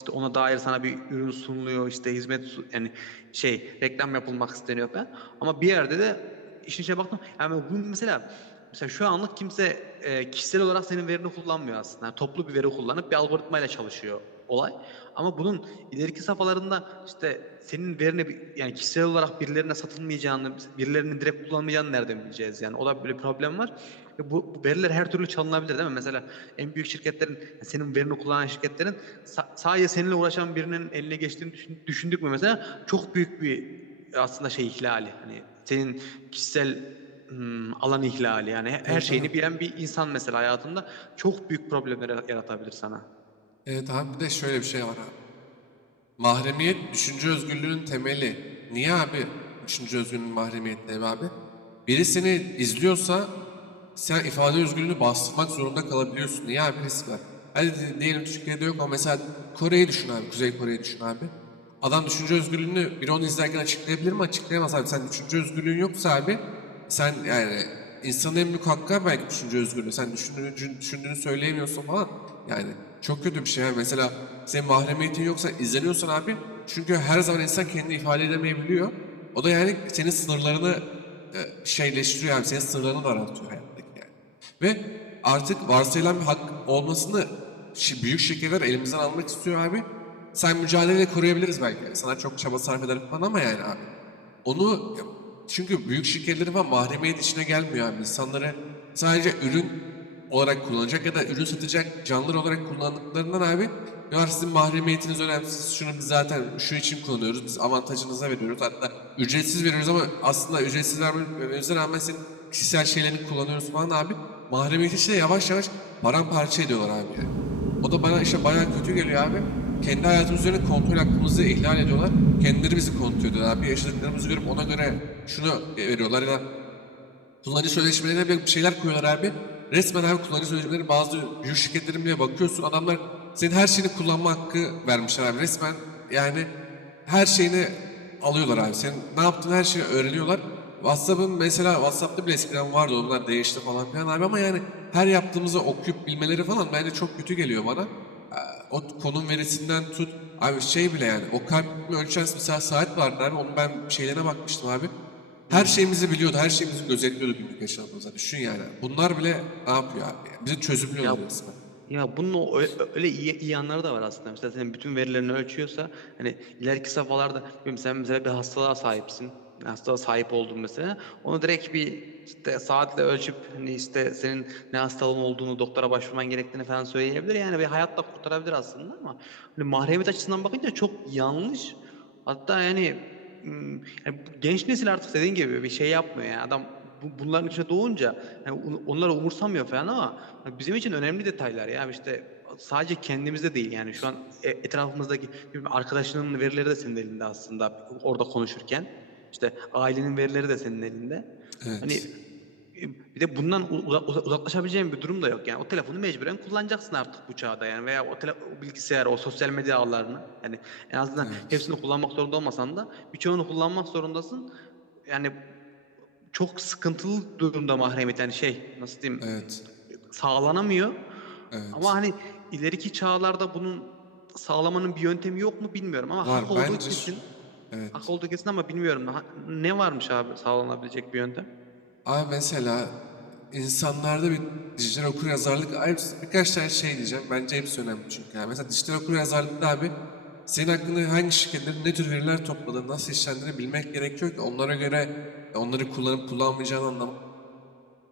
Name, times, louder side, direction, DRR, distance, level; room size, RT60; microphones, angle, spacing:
voice 1, 0.1-6.2 6.7-8.5 8.7-14.2 14.5-16.8 17.2-17.4 17.7-33.6 34.1-36.8 37.3-43.0 155.5-155.8 161.0-161.2 161.9-169.3 169.6-172.0 172.4-181.7 182.3-183.0 183.4-198.9 199.4-201.2 201.8-202.1 202.7-207.1 207.4-214.6 215.1-215.3 216.3-219.5 220.1-221.4 221.7-223.8 224.3-226.8 227.1-227.2 227.9-231.5, right 5 dB, 60° right, 14 dB, 0.6 m, -27 dB
voice 2, 38.9-39.3 43.7-45.1 46.2-48.3 48.7-49.3 49.7-51.3 51.9-53.3 54.0-57.2 57.5-59.2 59.5-61.3 61.8-66.4 66.9-67.7 68.0-72.1 72.5-72.7 73.0-74.1 74.5-76.4 76.7-78.9 79.3-80.8 81.3-83.6 84.0-84.1 84.4-84.8 85.2-86.4 86.7-87.3 87.7-89.8 90.3-93.8 94.4-95.1 95.5-98.5 99.0-99.7 100.3-103.7 104.1-108.9 109.2-112.2 112.5-114.1 114.5-115.7 116.0-117.3 117.8-119.4 119.8-122.1 122.4-124.9 125.3-126.4 127.4-129.3 129.7-133.0 133.4-135.8 136.1-136.5 137.1-137.7 138.2-140.4 140.8-144.6 144.9-147.9 148.3-150.1 150.4-154.9 155.5-161.4 162.6-162.7 194.0-194.1 201.6-202.0 211.2-211.7 219.2-219.6 221.5-221.9 226.2-227.1 227.7-227.9 232.1-232.9 233.5-234.4 234.7-239.9 240.5-245.1 245.5-247.1, left 4 dB, 50° left, 6 dB, 1.0 m, -25 dB
sound 1, 117.2-125.0, right 2 dB, 90° right, 0.9 m, -25 dB
29.0 x 18.5 x 9.9 m, 2.9 s
head